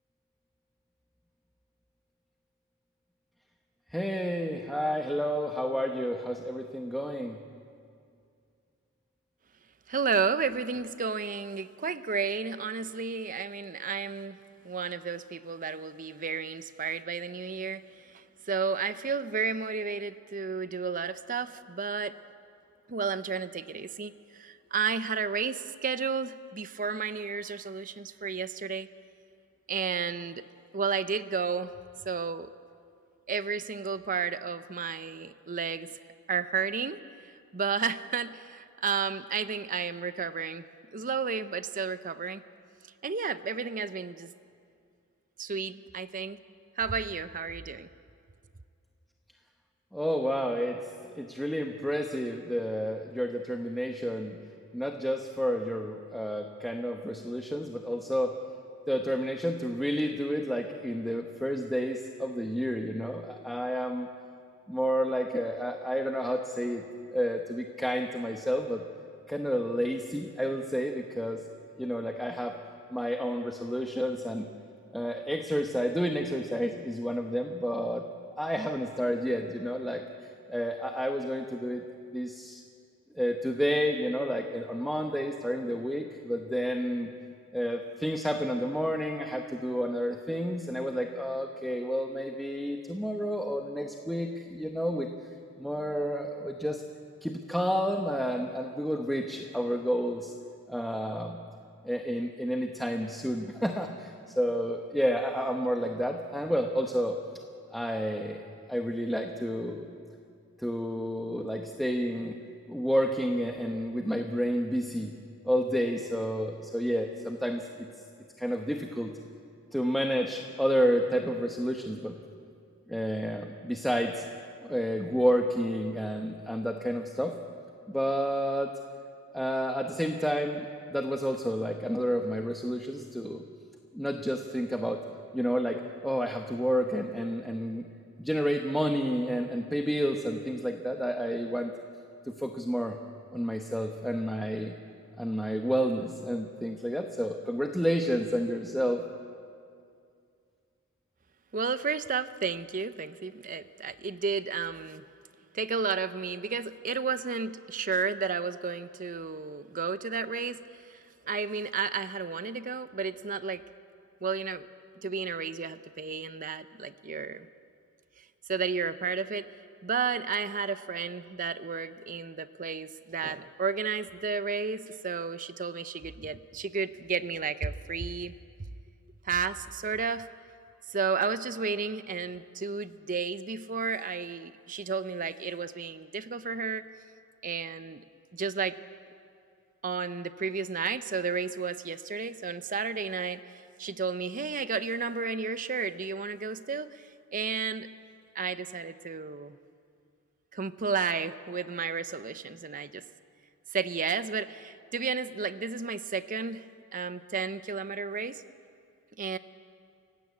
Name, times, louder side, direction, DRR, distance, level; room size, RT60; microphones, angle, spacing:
voice 1, 3.9-7.4 49.9-50.8 51.1-54.4 54.7-58.3 58.9-64.1 64.7-66.8 67.1-68.8 69.3-71.4 71.8-72.6 72.9-74.5 74.9-78.0 78.4-80.0 80.5-81.8 82.1-82.6 83.1-87.1 87.5-95.1 95.6-96.8 97.2-100.3 100.7-101.4 101.8-107.2 107.7-108.4 108.7-109.9 110.6-112.3 112.7-115.1 115.4-117.9 118.4-119.1 119.7-122.2 122.9-124.2 124.6-127.3 127.9-128.7 129.3-133.4 133.9-135.0 135.3-137.9 138.2-141.7 142.3-143.0 143.3-144.7 145.2-149.0, equal, ahead, 2 dB, 1.1 m, -30 dB
voice 2, 9.9-14.4 14.6-22.2 22.9-28.9 29.7-30.4 30.7-31.7 32.0-32.5 33.3-35.9 36.3-37.0 37.5-40.6 40.9-42.4 43.0-44.3 45.4-46.4 46.8-47.9 151.5-155.0 155.5-163.6 164.2-164.7 165.0-167.5 168.5-169.5 169.8-178.3 179.2-180.3 180.9-186.8 187.4-188.0 188.3-188.8 189.8-197.0 197.3-197.9 198.3-199.6 200.5-203.0 203.7-206.7 206.9-208.4 209.2-209.4, right 5 dB, 35° right, 13 dB, 0.7 m, -32 dB
29.5 x 16.0 x 8.4 m, 2.3 s
head